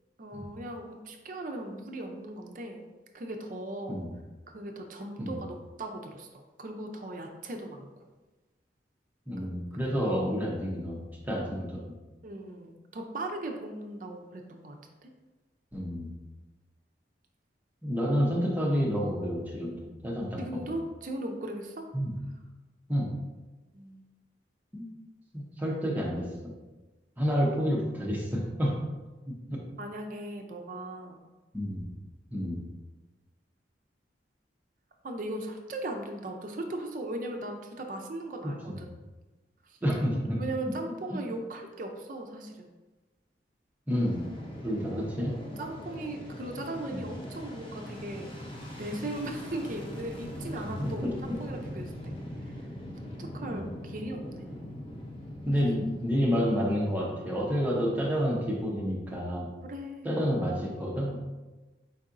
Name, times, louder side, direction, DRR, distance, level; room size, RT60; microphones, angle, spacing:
voice 1, 0.2-2.8 3.1-4.0 4.5-6.3 6.6-7.9 9.4-9.5 9.8-10.0 12.2-14.8 15.0-15.1 20.4-21.9 23.7-24.1 29.8-31.2 35.0-38.9 39.6-39.8 40.3-42.7 45.2-48.3 48.8-52.1 52.4-52.5 53.2-54.5 59.6-60.1, right 1 dB, 45° right, 4 dB, 0.5 m, -38 dB
voice 2, 9.3-11.0 11.2-11.9 15.7-16.1 17.8-19.7 20.0-20.7 21.9-22.1 22.9-23.1 24.7-24.8 25.3-26.3 27.2-28.8 29.3-29.4 31.5-31.9 32.3-32.6 38.4-38.8 39.8-40.4 41.1-41.2 43.9-44.3 44.6-45.4 46.9-47.0 50.6-51.1 53.5-53.6 55.5-59.5 60.0-61.2, equal, 10° right, -4 dB, 0.7 m, -29 dB
Fixed-wing aircraft airplane, 43.9-59.1, left 1 dB, 30° left, 0.6 m, -42 dB
4.6 x 4.0 x 2.5 m, 1.2 s
head